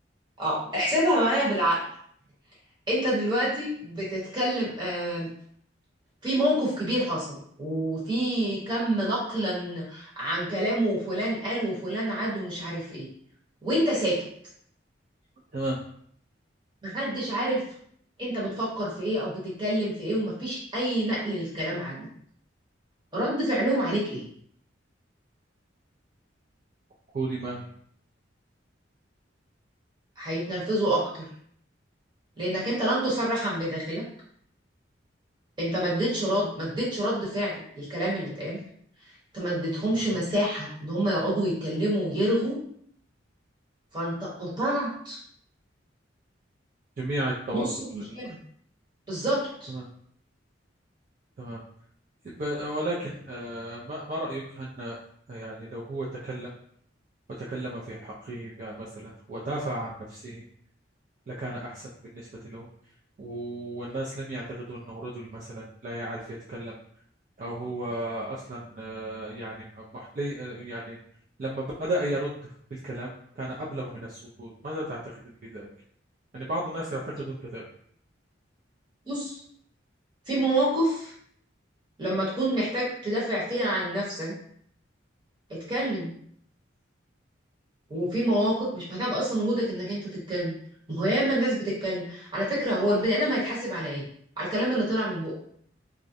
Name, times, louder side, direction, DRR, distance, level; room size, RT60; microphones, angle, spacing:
voice 1, 0.4-1.8 2.9-5.3 6.2-13.1 13.6-14.2 16.8-17.6 18.2-22.1 23.1-24.2 30.2-31.3 32.4-34.0 35.6-38.6 39.3-42.6 43.9-45.2 47.5-48.4 49.1-49.7 79.1-79.4 80.3-81.1 82.0-84.3 85.7-86.1 87.9-90.6 90.9-94.0 94.4-95.3, right 1 dB, 25° right, -7 dB, 0.9 m, -27 dB
voice 2, 27.1-27.7 39.9-40.2 47.0-48.2 49.7-49.9 51.4-51.6 52.4-55.0 55.3-56.5 57.4-60.4 61.3-62.7 63.2-66.7 67.4-71.0 71.4-75.7 76.3-77.6, right 1 dB, 45° right, -5 dB, 0.3 m, -34 dB
2.4 x 2.1 x 2.5 m, 0.64 s
head